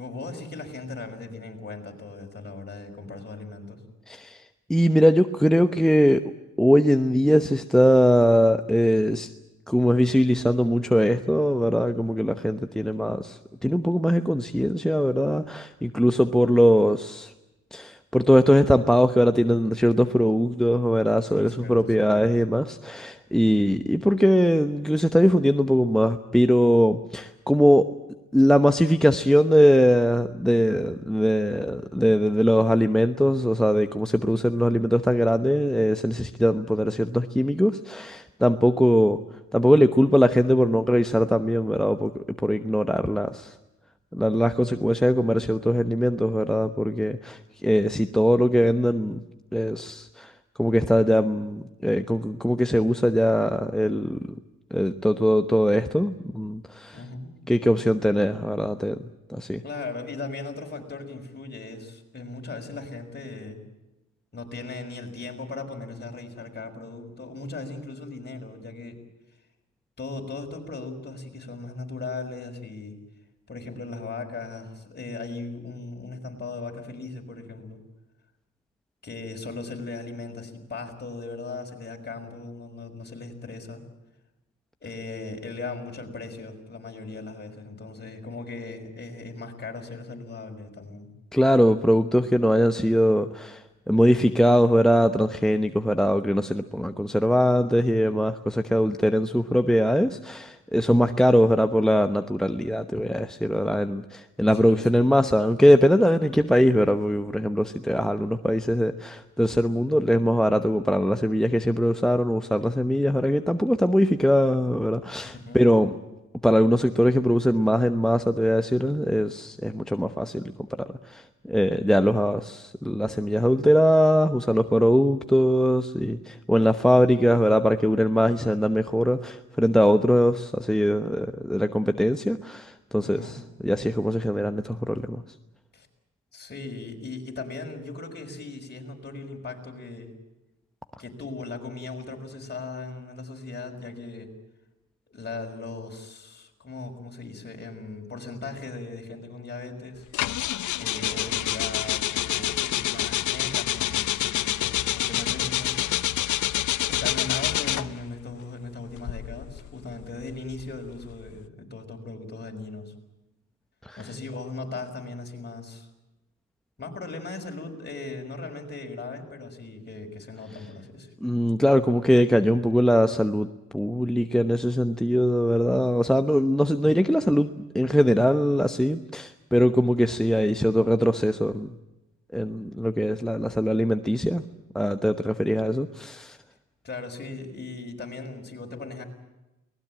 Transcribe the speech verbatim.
¿Vos decís que la gente realmente tiene en cuenta todo esto a la hora de comprar sus alimentos? Y mira, yo creo que hoy en día se está, eh, s- como es visibilizando mucho esto, ¿verdad? Como que la gente tiene más, tiene un poco más de conciencia, ¿verdad? Incluso por los, por todos estos estampados que ahora tienen ciertos productos, ¿verdad? Sobre Es sus cierto, sí. propiedades y demás. Y, y porque que se está difundiendo un poco más, pero como la masificación de, de, de, de- de- de los alimentos, o sea, de cómo se producen los alimentos tan grandes, eh, se necesitan poner ciertos químicos. Tampoco, tampoco le culpa a la gente por no revisar también, ¿verdad? O por, por ignorar las, la- las consecuencias de comer ciertos alimentos, ¿verdad? Porque eh, si todo lo que venden es como que está ya, mm, eh, como, como que se usa ya el, el- todo, todo, todo esto, mm, Ujú. ¿qué, qué opción tenés, ¿verdad? Te- así. Claro, y también otro factor que influye es, eh, muchas veces la gente no tiene ni el tiempo para ponerse a revisar cada producto, o muchas veces incluso el dinero, ya que todo, todos estos productos así que son más naturales, así, por ejemplo, las vacas, eh, hay un, un estampado de vacas felices, por ejemplo, que solo se les alimenta así pasto, de verdad, se les da campo, no, no, no se les estresa, eh, eleva mucho el precio la mayoría de las veces, entonces como que es, es más caro ser saludable también. Claro, productos que no hayan sido modificados, ¿verdad? Transgénicos, ¿verdad? O que no se le pongan conservantes y demás, cosas que adulteren sus propiedades, eh, son más caros, ¿verdad? Por la naturalidad, te voy a decir, ¿verdad? En, en la Sí, producción en sí. masa, aunque depende también de qué país, ¿verdad? Porque, por ejemplo, si te vas a algunos países de tercer mundo, les es más barato comprar las semillas que siempre usaron o usar las semillas, ¿verdad? Que tampoco están modificadas, ¿verdad? Ujú. Pero para algunos sectores que producen más en masa, te voy a decir, es, es mucho más fácil comprar eh, ya los, las semillas adulteradas, usar los productos y- o en las fábricas, ¿verdad? Para que duren más y se vendan mejor frente a otros así de, de la competencia. Ujú. Entonces, y así es como se generan estos problemas. Sí, y, y también yo creo que sí, sí es notorio el impacto que, que tuvo la comida ultraprocesada en, en la sociedad, ya que la, los, ¿cómo, cómo se dice? En porcentajes de, de gente con diabetes, eh, obesidad, eh, problemas netamente físicos, problemas riñón, están en auge en, en estos, en estas últimas décadas, justamente desde el inicio del uso de, de todos estos productos dañinos. No sé si vos notás también así más, más problemas de salud, eh, no realmente graves, pero sí que, que se notan, por así decirlo. Mm, claro, como que cayó un poco la salud pública en ese sentido, de verdad. O sea, no, no, sé- no diría que la salud en general así, pero como que sí hay cierto retroceso en, en lo que es la, la salud alimenticia. Ah, ¿te, te referías a eso? Claro, sí, y también si vos te pones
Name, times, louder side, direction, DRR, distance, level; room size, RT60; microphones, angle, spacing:
voice 1, 0.0-3.8 21.3-22.1 56.9-57.3 59.6-63.6 64.3-69.0 70.0-73.0 73.5-77.8 79.0-83.8 84.8-91.1 104.6-104.9 115.2-115.6 133.0-133.4 135.7-135.9 136.3-140.1 141.0-144.3 145.1-150.0 150.8-156.4 156.8-162.9 164.0-165.9 166.8-171.1 186.8-189.0, left 3 dB, 35° left, 2 dB, 5.9 m, -38 dB
voice 2, 4.1-4.4 4.7-6.2 6.6-9.3 9.7-17.3 17.7-27.9 28.3-39.2 39.5-43.5 44.1-49.2 49.5-50.3 50.6-54.2 54.7-57.0 57.5-59.0 59.3-59.6 91.3-116.0 116.4-133.4 133.6-135.2 163.8-164.0 171.2-173.5 173.7-181.7 182.3-184.4 184.7-186.4, equal, ahead, 7 dB, 1.0 m, -21 dB
sound 1, 150.1-158.0 158.9-161.4, left 14 dB, 75° left, 0.9 m, -27 dB
23.0 x 20.0 x 8.9 m, 0.98 s
cardioid pair, 90°, 30 cm